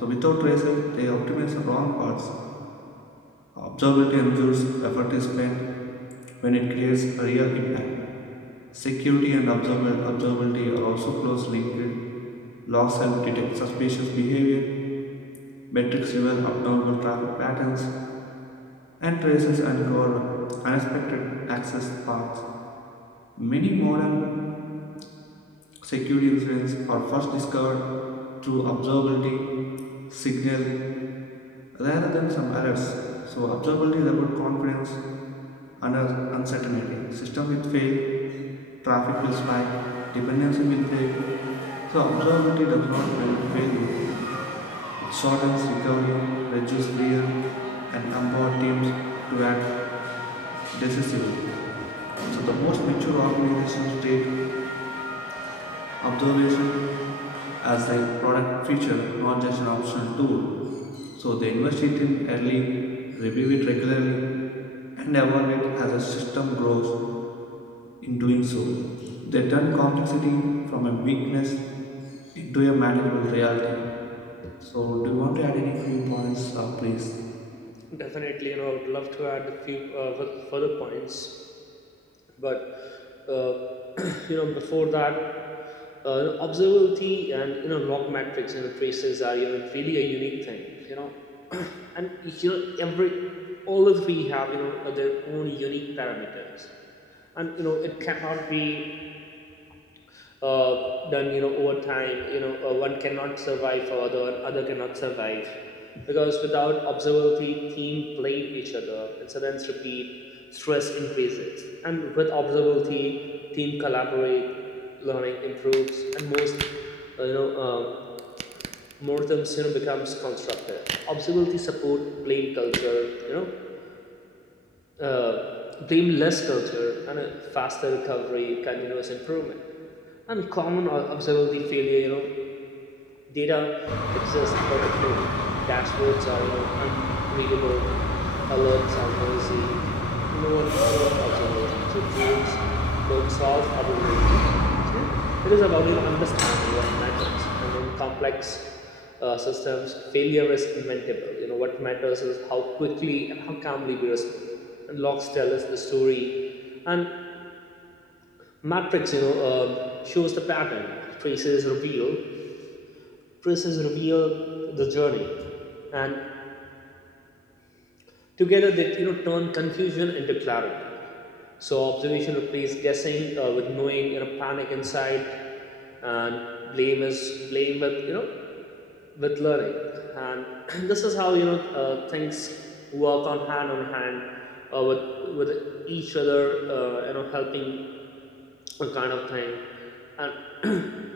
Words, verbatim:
So without tracer, they optimize the wrong parts. Observability ensures effort is spent when it creates a real impact. Security and observability are also closely linked. Logs help detect suspicious behavior, metrics reveal abnormal traffic patterns, and traces uncover unexpected access paths. Many modern security incidents are first discovered through observability signal rather than some errors. So observability is about confidence under uncertainty. System will fail, traffic will spike, dependency will break. So observability does not fail you. It shortens recovery, reduces fear, and empower teams to act decisively. So the most mature organizations take observation as a product feature, not just an optional tool. So they invest it in early, review it regularly, and evolve it as a system grows in doing so. They turn complexity from a weakness into a manageable reality. So do you want to add any few points, uh, please? Definitely, you know, I would love to add a few uh, further points, but uh, you know, before that, uh, observability and you know, log metrics and the traces are you know really a unique thing, you know, and you know, every all the three have you know their own unique parameters, and you know it cannot be uh, done you know over time. You know, uh, one cannot survive for other, and other cannot survive. Because without observability, teams blame each other, incidents repeat, stress increases. And with observability, team collaborate, learning improves, and most, uh, you know, um, more terms, you know, becomes constructive. Observability support blame culture, you know, uh, blame less culture, and a faster recovery, continuous improvement. And common observability failure, you know, data exists perfectly. Dashboards are you know, unreadable, alerts are noisy, no one observation. So tools don't solve observability. So it is about you know, understanding what matters. And in complex uh, systems, failure is inventable. You know what matters is how quickly and how calmly we respond. And logs tell us the story. And matrix, you know, uh, shows the pattern. Traces reveal. Traces reveal the journey. And together they you know turn confusion into clarity. So observation replaces guessing uh, with knowing, you know, panic inside, and blame is blame with you know with learning. And this is how you know uh, things work on hand on hand uh, with with each other, uh, you know, helping a kind of thing. And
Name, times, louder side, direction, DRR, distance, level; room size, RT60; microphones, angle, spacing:
voice 1, 0.0-2.3 3.6-5.6 6.4-7.9 8.7-11.9 12.7-14.7 15.7-17.9 19.0-20.3 20.6-22.3 23.4-24.2 25.8-27.8 28.4-29.5 30.1-30.7 31.7-32.9 33.3-35.0 35.8-38.0 38.8-39.7 40.1-41.1 41.9-43.9 45.1-47.3 47.9-48.9 49.3-49.6 50.7-51.4 52.3-54.3 56.0-56.8 57.6-60.5 61.0-62.7 63.2-64.3 65.0-66.9 68.0-68.8 69.2-71.6 72.4-73.8 74.7-77.1, left 1 dB, 90° left, 0 dB, 2.1 m, -24 dB
sound 1, 39.1-58.0, equal, 10° right, 3.8 m, -34 dB
voice 2, 77.9-81.3 82.4-83.0 83.3-83.6 84.0-85.2 86.0-91.1 91.5-93.1 93.7-96.7 97.4-98.8 100.1-105.6 106.1-110.0 110.5-111.5 111.8-113.1 113.5-114.5 115.0-116.5 117.2-117.9 119.0-123.5 125.0-125.4 125.9-129.6 130.3-132.3 133.3-133.8 134.1-135.2 135.7-137.1 137.3-137.9 138.5-139.8 140.3-142.6 143.1-144.4 144.9-148.6 148.9-154.4 154.9-156.3 156.9-157.1 158.6-162.2 163.4-165.4 165.9-166.2 168.4-170.9 171.6-175.2 176.0-176.4 176.7-178.3 179.2-179.8 180.1-182.5 182.9-184.2 184.7-187.8 188.8-189.6 190.2-190.9, left 1 dB, 15° left, 4 dB, 0.6 m, -26 dB
Breaking Bones, 115.7-116.8 118.2-119.2 120.5-121.1 122.7-122.9, right 7 dB, 35° right, 0.4 m, -32 dB
sound 2, 133.9-147.8, left 1 dB, 60° left, 1.5 m, -25 dB
25.0 x 8.5 x 5.8 m, 3.0 s
head